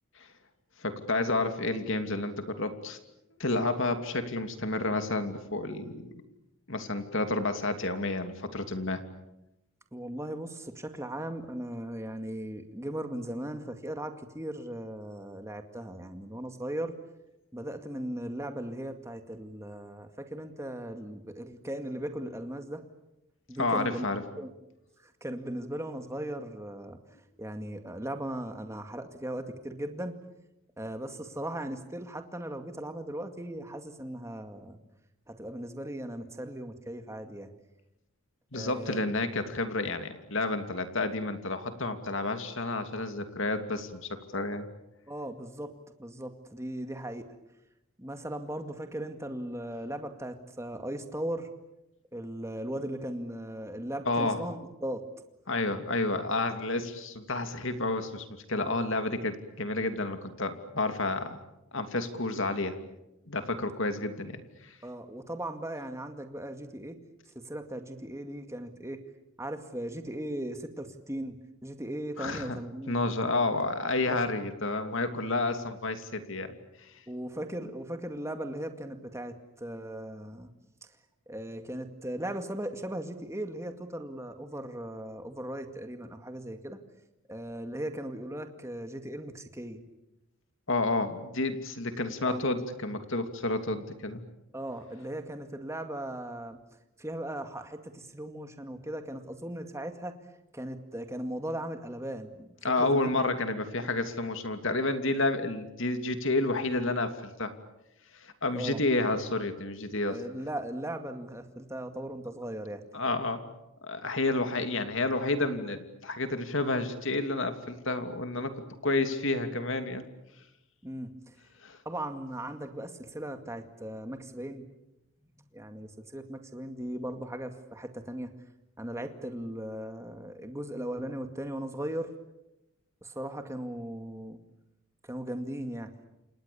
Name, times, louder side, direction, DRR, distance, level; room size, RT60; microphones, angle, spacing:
voice 1, 0.8-3.0 3.4-6.2 6.7-9.0 23.6-24.2 38.5-44.6 54.0-54.4 55.5-61.4 61.7-62.8 63.3-64.7 72.2-72.6 72.9-76.5 76.8-76.9 90.7-94.2 102.6-107.5 108.1-110.2 112.9-113.4 113.8-118.5 118.8-120.0 121.6-121.8, left 2 dB, 55° left, 8 dB, 2.8 m, -30 dB
voice 2, 9.9-16.9 17.5-22.8 23.5-24.1 24.4-24.5 25.0-27.0 27.4-30.2 30.8-34.8 35.3-37.5 38.5-39.0 45.1-45.7 46.0-47.3 48.0-51.5 52.1-55.0 64.8-67.0 67.4-69.0 69.4-73.0 74.1-74.2 77.1-80.5 81.3-86.8 87.3-89.8 92.2-92.4 94.5-96.6 97.0-100.2 100.5-102.5 102.8-103.1 103.8-103.9 108.5-108.8 110.1-112.8 120.8-121.3 121.9-124.7 125.5-128.3 128.8-132.1 133.0-134.4 135.1-135.9, right 1 dB, 15° right, 6 dB, 2.2 m, -38 dB
29.5 x 26.5 x 7.1 m, 0.90 s
head